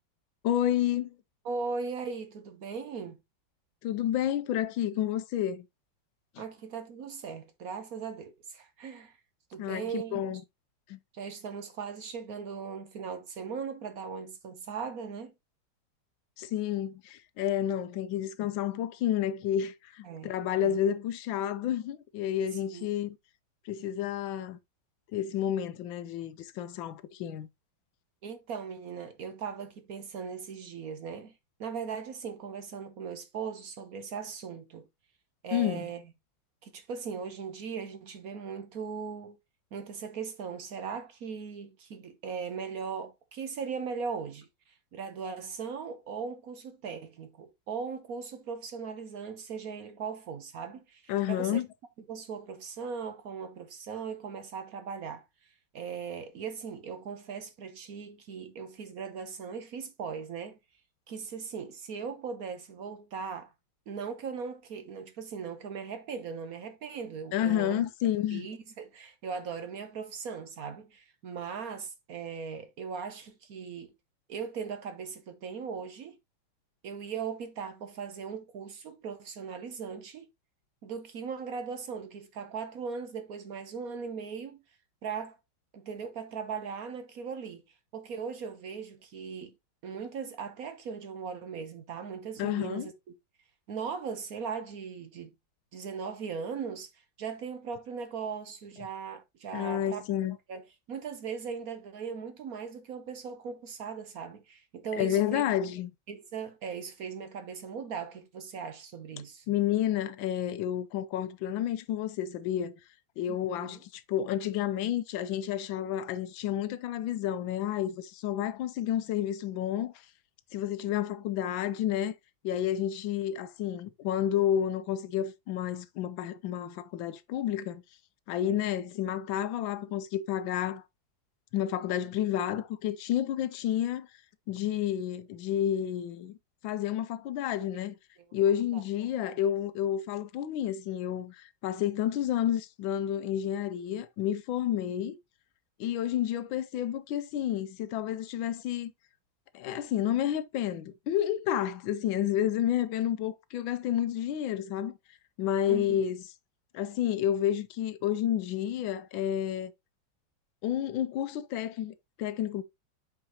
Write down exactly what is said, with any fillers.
Oi, Oi, e aí, tudo bem? tudo bem por aqui com você? Aqui tá tudo certo, graças a Deus. Tudo Ai, que bem, bom. já estamos quase chegando no final de semana para dar uma descansada, né? Sim, é, não, tem que descansar um pouquinho, né? Que o É, trabalho às vezes é puxado e aí a sim. gente precisa ter esse momento, né, de descansar um pouquinho. Então, menina, eu tava aqui pensando esses dias, né? Na verdade, assim, conversando com meu esposo sobre esse assunto. Hum, É, que, tipo assim, hoje em dia a gente vê muito, muito essa questão. Será que, que é melhor, o que seria melhor hoje? Graduação ou um curso técnico? Ou um curso profissionalizante, seja ele qual for, sabe? Para você já aham, saber com a sua profissão, com uma profissão e começar a trabalhar. É, e assim, eu confesso para ti que eu fiz graduação e fiz pós, né? Que se assim, se eu pudesse voltar, não que eu não que, não, tipo assim, não que eu me arrependa, eu não me arrependo. Eu, eu amo aham, o que eu sim. fiz, eu adoro minha profissão, sabe? Mas é, eu acho que eu tendo a cabeça que eu tenho hoje, eu ia optar por fazer um curso profissionalizante do que uma graduação, do que ficar quatro anos, depois mais um ano e meio para, entendeu? Para trabalhar naquilo ali. Porque hoje eu vejo que muitas, até aqui onde eu moro mesmo, tá? Muitas meninas Aham, assim, novas, sei lá, de, de dezenove anos, já tem o próprio negócio, já, já ai, trabalha. sim, Muitas vezes ainda ganha muito mais do que uma pessoa concursada, sabe? Então, é isso fez verdade. cabeça- é, isso fez minha cabeça mudar. O que que você acha sobre isso? Menina, é, eu concordo plenamente com você, sabia? Eu acho Uhum. que, tipo, antigamente a gente achava, a gente tinha muito aquela visão, né? Ai, você só vai conseguir um serviço bom se você tiver uma faculdade, né? E aí a gente, assim, quando não conseguia uma, es- uma, par- uma faculdade pública, aí, né, se matava lá para conseguir pagar uma faculdade privada, porque tinha, porque tinha de, de fazer uma faculdade, né? Tem uma E hoje em faculdade. dia eu, eu falo por mim, assim, eu passei tantos anos estudando engenharia, me formei, e hoje em dia eu percebo que, assim, se talvez eu tivesse é assim, não me arrependo. Em partes, assim, às vezes eu me arrependo um pouco porque eu gastei muito dinheiro, sabe? Uhum. Mas, assim, eu vejo que hoje em dia é um, um curso técnico, técnico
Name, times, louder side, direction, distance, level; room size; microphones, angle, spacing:
voice 1, 0.4-1.1 3.8-5.6 9.6-10.4 10.9-11.0 16.4-23.2 23.7-24.6 25.1-27.5 35.5-35.9 51.1-51.7 67.3-68.5 92.4-92.9 99.5-100.4 105.0-105.9 109.5-112.7 113.2-113.8 114.1-119.9 120.5-122.1 122.4-127.8 128.3-130.8 131.5-134.1 134.5-136.4 136.6-137.9 138.3-145.2 145.8-148.9 149.5-154.9 155.4-156.2 156.7-159.7 160.6-162.6, left 11 dB, 90° left, 1.4 m, -30 dB
voice 2, 1.4-3.2 6.4-9.1 9.5-10.4 11.1-15.3 20.0-20.8 22.6-22.9 28.2-31.3 31.6-34.9 35.4-36.0 36.6-39.4 39.7-51.6 52.1-55.3 55.7-60.6 61.1-63.5 63.9-67.9 68.3-73.9 74.3-76.2 76.8-80.3 80.8-84.6 85.0-85.4 85.7-87.6 87.9-89.5 89.8-92.9 93.7-95.3 95.7-100.0 100.5-105.4 106.1-109.4 113.3-113.8 138.7-138.8 155.7-156.0, right 6 dB, 60° right, 1.0 m, -39 dB
7.8 x 4.7 x 2.8 m
omnidirectional pair, 2.1 m